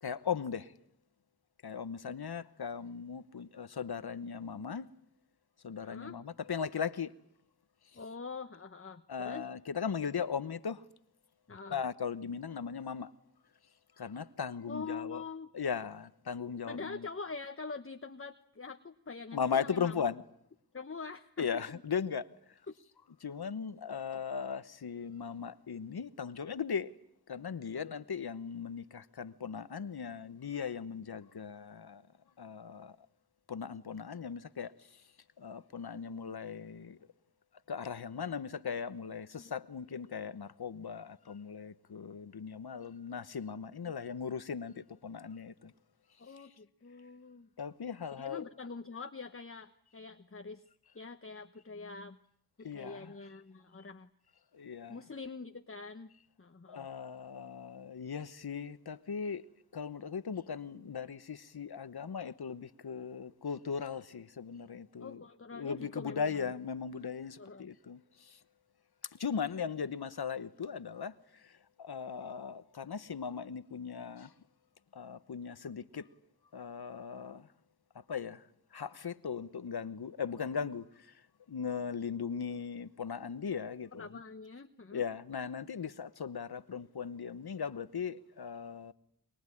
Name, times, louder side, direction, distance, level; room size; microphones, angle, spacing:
voice 1, 0.0-0.7 1.6-4.9 5.6-7.1 9.1-10.8 11.7-13.1 14.0-15.2 15.5-17.1 19.3-20.2 21.4-22.3 23.2-26.9 27.3-32.0 32.4-33.0 33.5-34.7 35.4-37.0 37.7-45.7 47.6-48.4 52.6-53.1 54.5-55.0 56.7-59.4 59.7-65.2 65.5-68.4 69.1-71.1 71.8-74.3 74.9-76.1 76.5-77.5 78.1-78.4 78.7-80.9 81.5-84.1 84.9-88.9, left 6 dB, 80° left, 1.1 m, -38 dB
voice 2, 5.8-6.2 7.9-9.5 11.5-11.8 14.7-15.5 16.7-20.0 20.7-21.8 39.4-39.5 46.2-47.5 48.1-50.6 50.9-52.2 52.6-54.1 54.9-56.1 56.4-56.9 65.0-66.5 67.4-67.7 84.0-85.0, left 4 dB, 35° left, 1.1 m, -44 dB
23.5 x 23.5 x 9.8 m
wide cardioid pair, 50°, 38 cm